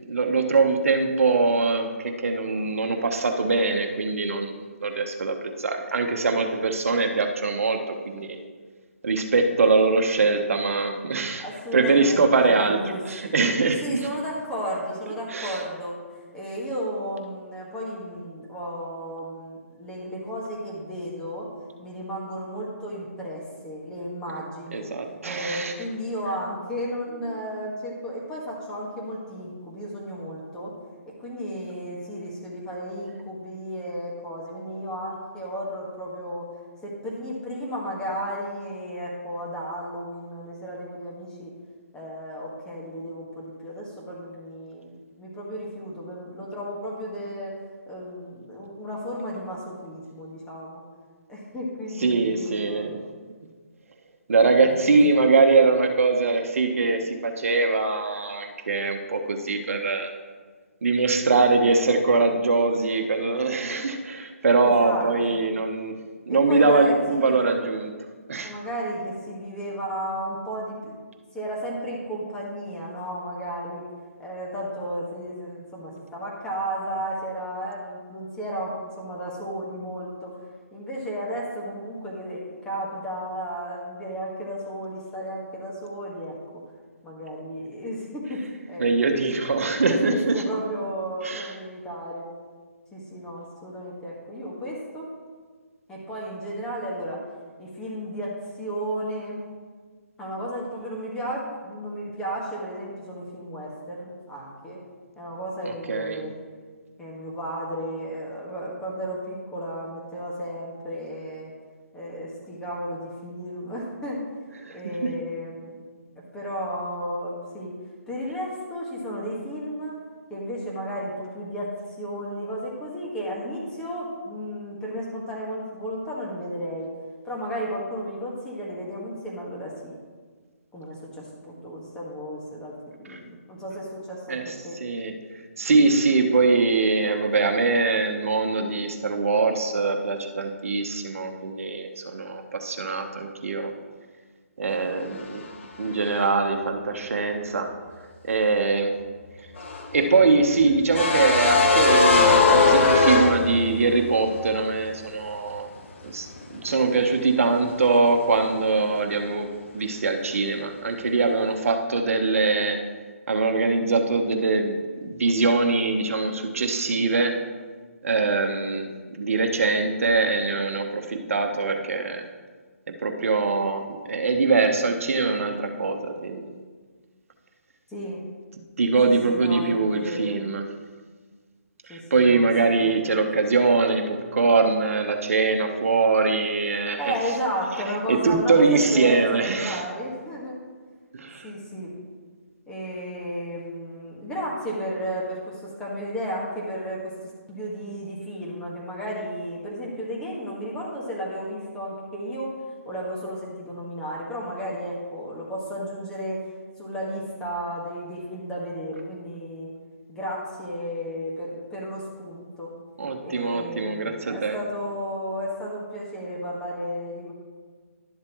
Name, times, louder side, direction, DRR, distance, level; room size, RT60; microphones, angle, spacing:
voice 1, 0.1-4.5 4.8-8.4 9.0-11.4 11.7-12.8 13.1-14.1 15.3-15.6 24.7-25.7 52.0-53.0 54.3-60.1 60.8-66.0 66.3-67.9 68.3-68.5 88.8-90.4 91.2-91.5 105.6-106.2 114.6-115.1 133.1-133.2 134.3-134.4 134.8-135.1 135.6-143.7 144.6-145.4 145.8-147.7 148.3-148.9 149.9-155.7 156.0-162.8 163.3-164.8 165.0-167.3 168.0-172.2 173.0-176.5 178.8-180.6 181.9-187.1 188.1-189.8 191.1-191.5 213.0-214.6, right 3 dB, 65° right, 5 dB, 1.1 m, -22 dB
voice 2, 11.4-13.3 13.8-16.0 16.3-21.5 21.8-24.9 25.2-30.7 31.2-36.4 36.8-41.5 41.9-47.5 47.9-50.8 51.3-52.9 54.6-55.3 64.6-65.4 66.3-67.5 68.4-71.0 71.3-73.8 74.2-80.3 80.7-86.3 87.0-88.4 88.7-88.9 89.8-92.2 92.9-95.1 95.9-97.2 97.6-98.3 98.6-99.5 100.2-104.8 105.1-106.3 107.0-111.5 111.9-114.2 114.7-115.8 116.3-117.7 118.1-119.9 120.3-121.7 122.0-126.9 127.2-129.9 130.7-132.7 133.0-134.4 134.6-134.8 177.9-178.2 179.0-180.4 181.9-183.2 187.0-190.6 191.4-192.0 192.7-197.1 197.5-202.5 202.8-206.4 206.8-209.7 210.1-212.7 213.2-217.3, equal, 10° left, -4 dB, 1.6 m, -33 dB
sound 1, 149.6-154.0 154.3-154.4 156.6-157.0 157.2-157.4, left 3 dB, 55° left, 1.2 m, -19 dB
11.5 x 7.3 x 3.1 m, 1.5 s
hypercardioid pair, 155°, 8 cm